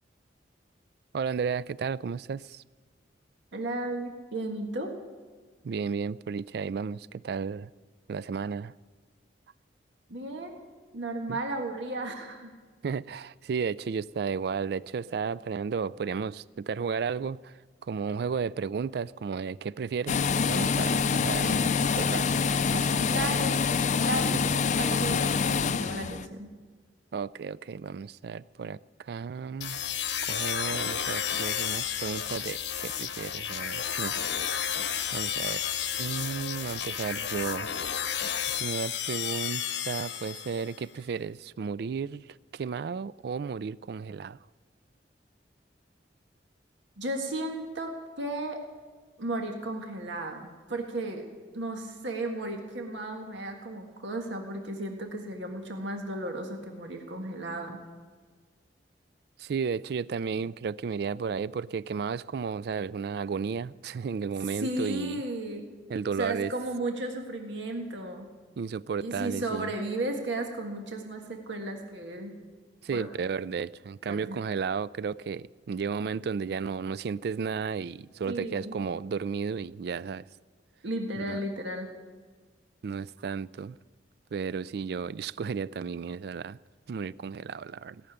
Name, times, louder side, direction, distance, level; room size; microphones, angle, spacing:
voice 1, 1.1-2.6 5.6-7.7 8.1-8.7 11.3-11.4 12.8-20.2 20.5-22.4 22.7-23.0 23.3-23.4 24.3-24.4 27.1-29.8 30.2-32.6 32.8-34.6 35.1-35.6 36.0-37.7 38.6-44.4 59.4-65.2 65.9-66.5 68.6-69.7 72.8-80.2 81.2-81.4 82.8-83.8 84.3-86.6 86.9-88.0, right 5 dB, 60° right, 0.3 m, -33 dB
voice 2, 3.5-4.9 10.1-10.6 10.9-12.5 23.0-23.6 24.0-26.5 47.0-48.6 49.2-51.3 51.5-57.8 64.5-65.7 66.2-68.3 69.0-72.3 72.9-73.1 74.1-74.4 78.3-78.8 80.8-81.9, right 2 dB, 90° right, 1.7 m, -34 dB
sound 1, 20.1-26.3, left 5 dB, 40° left, 0.4 m, -26 dB
sound 2, 29.6-40.8, left 8 dB, 85° left, 1.0 m, -32 dB
18.0 x 6.8 x 9.9 m
head